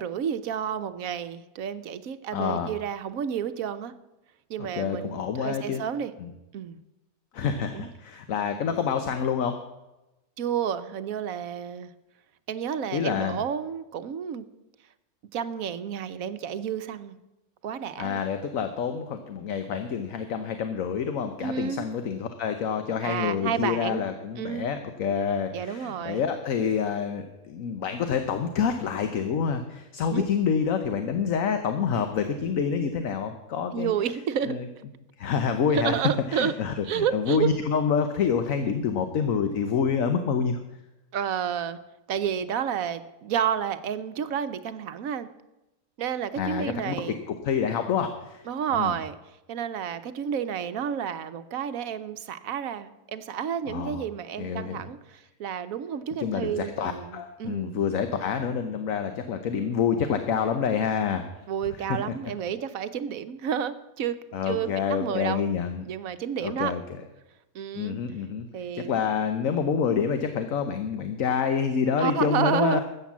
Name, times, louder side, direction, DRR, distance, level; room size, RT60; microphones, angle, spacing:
voice 1, 0.0-3.9 4.5-6.1 6.5-6.8 7.7-7.9 8.4-8.6 10.4-11.9 12.5-14.5 15.3-17.2 17.6-18.2 21.4-21.9 23.0-24.1 24.4-24.7 25.5-26.2 30.1-30.2 33.7-34.6 35.7-36.5 36.8-37.5 41.1-41.8 42.1-45.3 46.0-47.2 48.5-49.2 49.5-57.8 61.5-64.2 64.4-65.4 65.8-66.7 67.5-68.0 68.5-69.0 72.0-72.8, right 8 dB, 65° right, 12 dB, 1.2 m, -30 dB
voice 2, 2.3-2.7 4.6-5.8 6.2-6.3 7.3-9.6 12.9-13.4 18.0-33.9 34.5-34.7 35.2-35.9 36.3-40.6 46.4-48.4 48.7-48.9 53.7-54.0 54.4-54.8 56.2-61.2 61.9-62.0 64.3-65.9 66.4-66.8 67.8-68.5 68.7-72.8, left 6 dB, 65° left, 8 dB, 1.3 m, -27 dB
13.5 x 8.2 x 7.2 m, 0.98 s
omnidirectional pair, 1.6 m